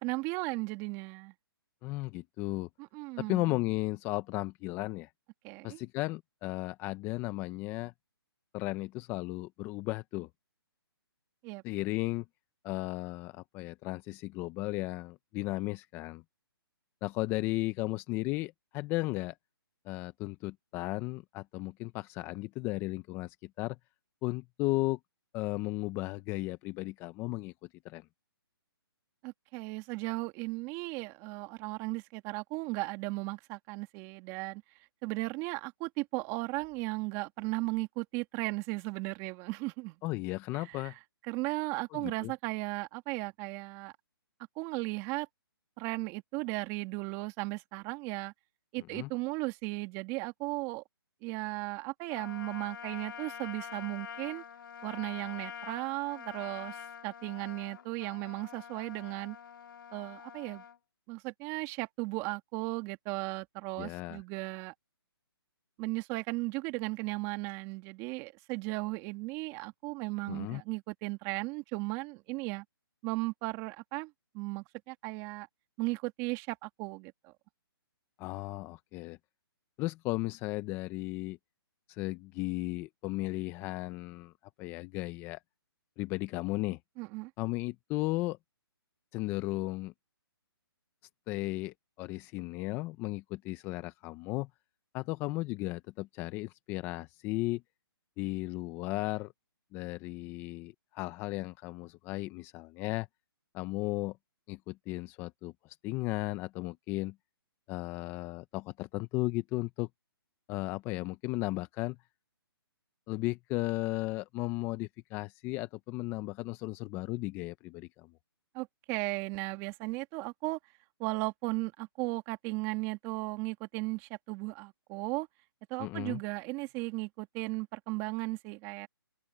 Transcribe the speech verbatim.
penampilan jadinya. Mmm, gitu. Tapi Mhm. ngomongin soal penampilan ya, Oke. pasti kan, eee, ada namanya tren itu selalu berubah tuh Iya betul. seiring, eee, apa ya, transisi global yang dinamis kan. Nah, kalau dari kamu sendiri ada nggak, eee, tuntutan atau mungkin paksaan gitu dari lingkungan sekitar untuk, eee, mengubah gaya pribadi kamu mengikuti tren? Oke, sejauh ini, eee, orang-orang di sekitar aku nggak ada memaksakan sih, dan sebenarnya aku tipe orang yang nggak pernah mengikuti tren sih sebenarnya, Bang. Oh iya, kenapa? Karena Oh aku gitu? ngerasa kayak, apa ya, kayak aku ngelihat tren itu dari dulu sampai sekarang ya Mhm. itu-itu mulu sih. Jadi aku ya, apa ya, memakainya tuh sebisa mungkin warna yang netral, terus cutting-annya itu yang memang sesuai dengan, eee, apa ya, maksudnya shape tubuh aku gitu, terus Ya. juga menyesuaikan juga dengan kenyamanan. Jadi sejauh ini aku memang Mhm. nggak ngikutin tren, cuman ini ya, memper apa, maksudnya kayak mengikuti shape aku gitu. Oh, oke. Terus kalau misalnya dari segi pemilihan, apa ya, gaya pribadi kamu nih, Mhm. kamu itu cenderung stay orisinil, mengikuti selera kamu, atau kamu juga tetap cari inspirasi di luar dari hal-hal yang kamu sukai? Misalnya kamu ngikutin suatu postingan atau mungkin, eee, tokoh tertentu gitu untuk, eee, apa ya, mungkin menambahkan lebih ke memodifikasi ataupun menambahkan unsur-unsur baru di gaya pribadi kamu. Oke. Nah, biasanya itu aku walaupun aku cutting-annya tuh ngikutin shape tubuh aku, itu aku Mhm. juga ini sih, ngikutin perkembangan sih, kayak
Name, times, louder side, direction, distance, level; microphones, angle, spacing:
voice 1, 0.0-1.3 2.8-3.5 5.4-5.8 11.4-11.6 29.2-34.6 35.0-40.0 40.5-40.9 41.3-43.9 44.6-45.3 45.8-48.3 48.7-50.8 51.2-54.4 54.8-59.4 59.9-60.6 61.1-64.7 65.8-72.6 73.0-75.5 75.8-77.3 87.0-87.3 118.5-120.6 121.0-125.3 125.7-128.9, right 24 dB, 25° right, 2.5 m, -36 dB
voice 2, 1.8-2.7 3.2-5.1 5.6-7.9 8.5-10.3 11.6-12.2 12.6-16.2 17.0-19.4 19.8-23.8 24.2-25.0 25.3-27.5 27.8-28.1 40.0-41.0 41.9-42.3 48.9-49.1 63.8-64.2 70.3-70.6 78.2-79.2 79.8-81.4 81.9-84.3 84.6-85.4 86.0-86.8 87.4-88.4 89.1-89.9 91.3-94.5 94.9-97.6 98.2-99.3 99.7-103.1 103.5-104.2 104.5-107.1 107.7-109.9 110.5-112.0 113.1-118.1 125.8-126.2, left 20 dB, 20° left, 0.7 m, -35 dB
Trumpet, 52.1-60.8, left 8 dB, 60° left, 3.3 m, -46 dB
hypercardioid pair, 155°, 13 cm